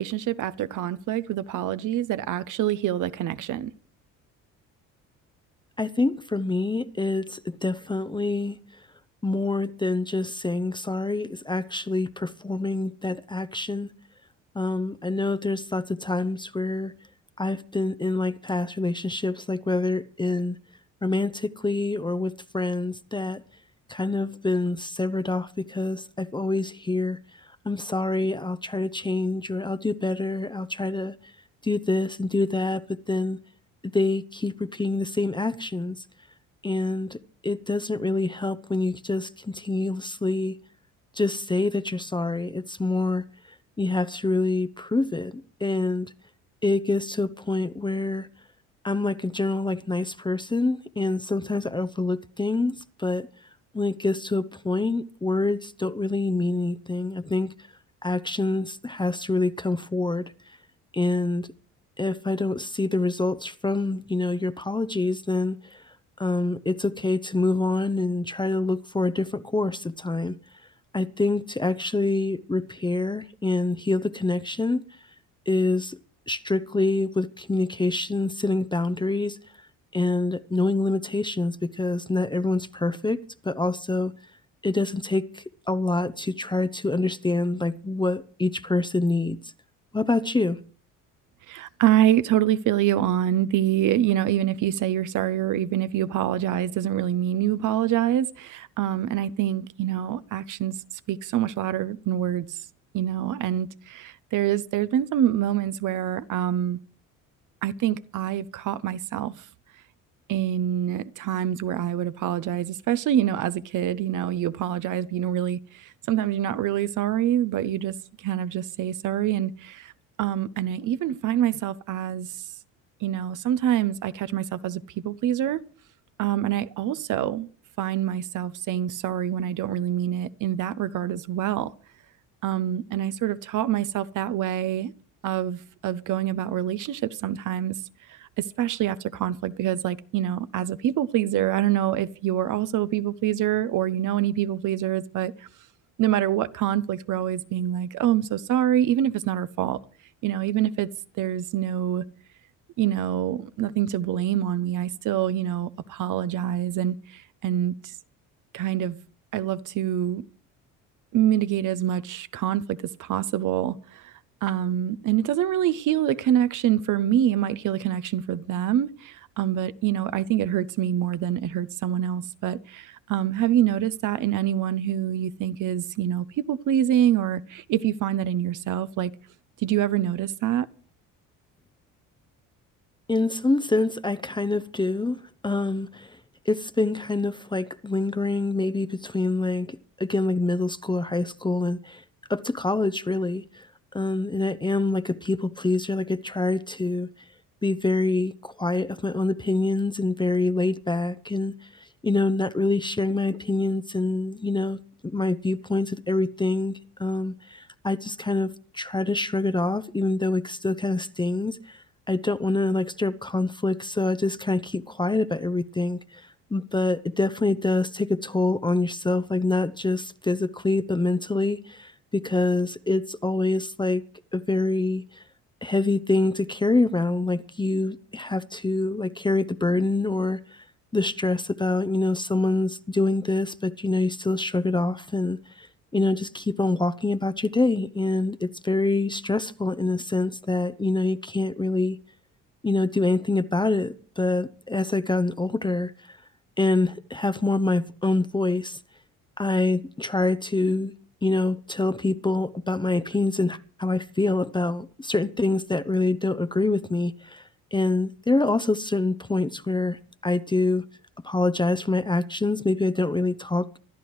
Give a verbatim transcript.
relationship after conflict with apologies that actually heal the connection? I think for me, it's definitely more than just saying sorry, it's actually performing that action. Um, I know there's lots of times where I've been in like past relationships, like whether in romantically or with friends that kind of been severed off because I've always hear, I'm sorry, I'll try to change or I'll do better, I'll try to do this and do that, but then they keep repeating the same actions. And it doesn't really help when you just continuously just say that you're sorry. It's more you have to really prove it. And it gets to a point where I'm like a general like nice person and sometimes I overlook things, but when it gets to a point, words don't really mean anything. I think actions has to really come forward. And if I don't see the results from, you know, your apologies, then um, it's okay to move on and try to look for a different course of time. I think to actually repair and heal the connection is strictly with communication, setting boundaries, and knowing limitations because not everyone's perfect, but also it doesn't take a lot to try to understand like what each person needs. What about you? I totally feel you on the, you know, even if you say you're sorry or even if you apologize, doesn't really mean you apologize. Um, and I think, you know, actions speak so much louder than words, you know, and there's there's been some moments where um I think I've caught myself in times where I would apologize, especially, you know, as a kid, you know, you apologize, but you don't really, sometimes you're not really sorry, but you just kind of just say sorry. And um, and I even find myself as, you know, sometimes I catch myself as a people pleaser. Um, and I also find myself saying sorry when I don't really mean it in that regard as well. Um, and I sort of taught myself that way of of going about relationships sometimes, especially after conflict, because like, you know, as a people pleaser, I don't know if you're also a people pleaser or you know any people pleasers, but no matter what conflict, we're always being like, oh, I'm so sorry, even if it's not our fault, you know, even if it's there's no, you know, nothing to blame on me, I still, you know, apologize and and kind of I love to mitigate as much conflict as possible. Um, and it doesn't really heal the connection for me. It might heal the connection for them. Um, but you know, I think it hurts me more than it hurts someone else. But um, have you noticed that in anyone who you think is, you know, people pleasing, or if you find that in yourself, like, did you ever notice that? In some sense, I kind of do. Um, it's been kind of like lingering maybe between like, again, like middle school or high school and up to college, really. Um, and I am like a people pleaser. Like I try to be very quiet of my own opinions and very laid back and, you know, not really sharing my opinions and, you know, my viewpoints of everything. Um, I just kind of try to shrug it off, even though it still kind of stings. I don't want to like stir up conflict, so I just kind of keep quiet about everything. But it definitely does take a toll on yourself, like not just physically, but mentally, because it's always like a very heavy thing to carry around. Like you have to like carry the burden or the stress about, you know, someone's doing this, but you know, you still shrug it off and, you know, just keep on walking about your day. And it's very stressful in a sense that, you know, you can't really, you know, do anything about it. But as I gotten older and have more of my own voice, I try to, you know, tell people about my opinions and how I feel about certain things that really don't agree with me. And there are also certain points where I do apologize for my actions. Maybe I don't really talk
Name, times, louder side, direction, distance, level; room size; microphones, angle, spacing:
voice 1, 0.0-3.7 91.5-100.7 101.1-102.5 102.9-106.8 107.6-109.3 110.3-115.6 116.1-117.9 118.2-119.9 120.2-122.3 123.0-125.6 126.2-127.5 127.8-131.7 132.4-134.9 135.2-137.8 138.4-145.3 146.0-149.8 150.2-150.9 151.2-152.0 152.8-157.7 158.5-159.0 159.3-160.3 161.1-164.0 164.4-179.1 179.6-180.7, right 11 dB, 55° right, 0.8 m, -25 dB
voice 2, 5.8-8.6 9.2-13.9 14.5-16.9 17.4-20.6 21.0-23.4 23.9-27.2 27.7-31.1 31.6-33.4 33.8-36.0 36.6-40.6 41.2-43.2 43.8-45.3 45.6-46.1 46.6-48.3 48.8-53.3 53.7-57.5 58.0-60.3 60.9-61.5 62.0-65.8 66.2-70.4 70.9-74.8 75.5-76.0 76.3-79.4 79.9-83.2 83.4-84.1 84.6-89.4 89.9-90.6 183.1-186.1 186.5-192.0 192.3-193.6 193.9-197.1 197.6-201.5 202.0-216.2 216.5-224.0 224.3-225.0 225.6-230.6 230.9-235.7 235.9-242.0 242.6-246.2 246.6-248.8 249.4-250.9 251.2-257.4 257.7-260.8 261.2-263.8, left 2 dB, 10° left, 0.7 m, -26 dB
25.5 x 12.0 x 3.1 m
supercardioid pair, 70°, 37 cm